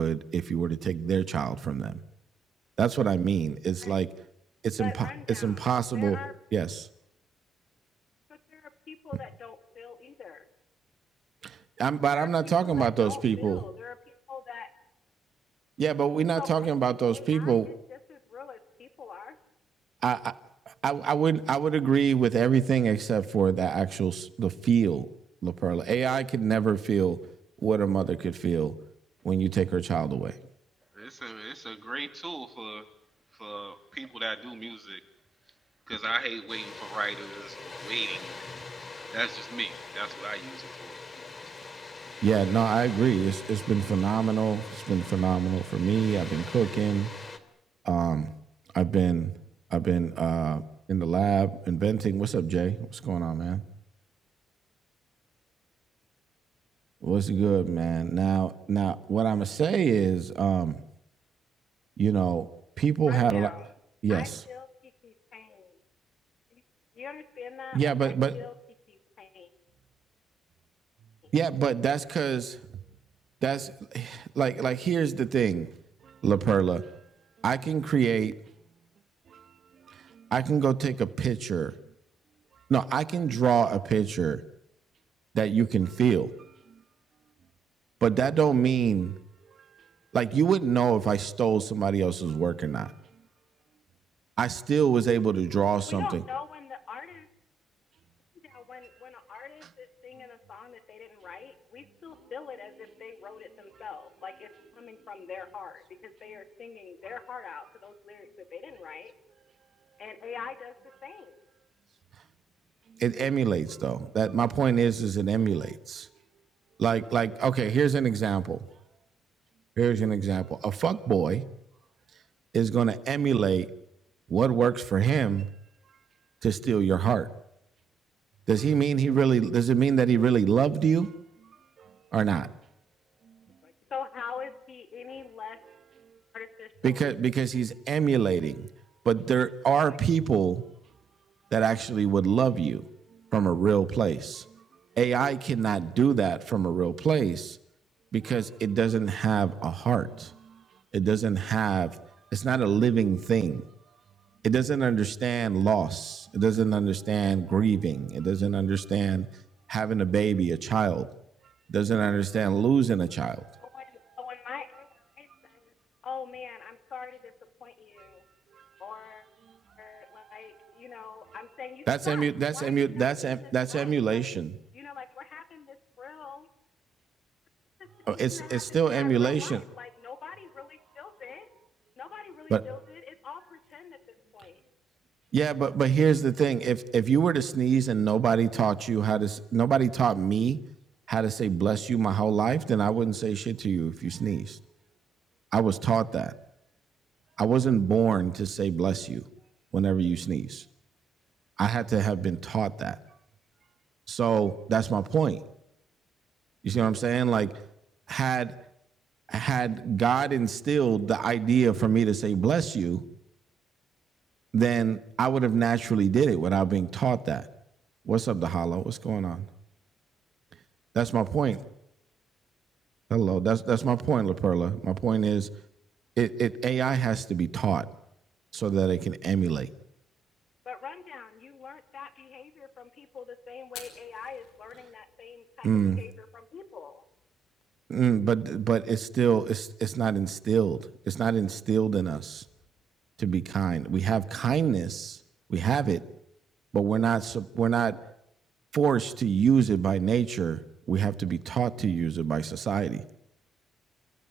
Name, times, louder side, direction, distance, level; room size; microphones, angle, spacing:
voice 1, 0.0-2.0 2.8-4.1 4.6-5.1 5.4-6.2 6.5-6.9 11.4-13.6 15.8-17.7 20.0-20.3 20.7-25.1 25.4-27.2 27.6-28.7 29.2-30.4 42.2-47.1 47.8-48.3 48.7-49.3 49.7-50.6 50.9-53.6 57.0-60.8 62.0-62.5 62.8-63.5 64.0-64.2 67.7-68.3 71.3-72.6 73.4-75.7 76.0-76.9 77.4-78.4 79.3-79.5 79.9-80.0 80.3-81.7 82.7-84.4 85.3-86.3 88.0-89.1 90.1-92.9 94.4-96.2 113.0-116.1 116.8-118.6 119.8-121.4 122.5-123.7 124.3-125.5 126.4-127.3 128.5-131.2 131.8-132.5 136.8-138.7 139.0-140.6 141.5-142.8 143.3-144.5 145.0-147.6 148.1-150.4 150.9-152.0 152.3-153.6 154.4-159.3 159.7-161.1 161.7-163.4 168.5-168.6 169.9-170.0 171.9-174.5 178.1-179.6 182.5-182.6 185.3-190.6 191.1-194.6 195.5-196.3 197.4-199.2 199.7-200.6 201.6-203.0 204.1-205.4 206.6-207.5 208.1-208.6 209.3-213.0 214.5-217.5 218.1-219.5 220.9-221.6 223.1-225.5 226.2-227.9 228.5-229.7 235.6-236.0 237.9-240.8 241.1-242.4 243.2-245.2 245.5-246.0 246.7-248.0 248.7-250.6 250.9-253.0, right 7 dB, 55° right, 1.4 m, -26 dB
voice 2, 4.8-5.7 5.9-6.3 8.3-10.4 12.1-14.7 16.3-19.4 63.1-63.7 64.1-65.8 66.5-66.6 66.9-68.5 68.9-69.5 71.2-71.3 95.8-97.3 98.4-109.1 110.0-110.7 111.0-111.4 133.6-135.6 136.3-137.1 139.9-140.0 163.6-163.9 164.2-165.7 166.0-167.3 167.6-168.2 168.8-169.2 169.8-174.3 174.7-176.5 177.8-181.5 182.0-184.6 230.6-237.0, left 6 dB, 55° left, 2.8 m, -43 dB
voice 3, 30.9-32.8 33.4-35.0 35.9-38.3 39.1-41.0, right 2 dB, 15° right, 2.9 m, -36 dB
Water, 36.5-47.4, left 3 dB, 35° left, 3.3 m, -42 dB
Fire, 233.6-242.8, left 8 dB, 85° left, 5.7 m, -56 dB
29.5 x 17.0 x 9.5 m
cardioid pair, 90°, 0 cm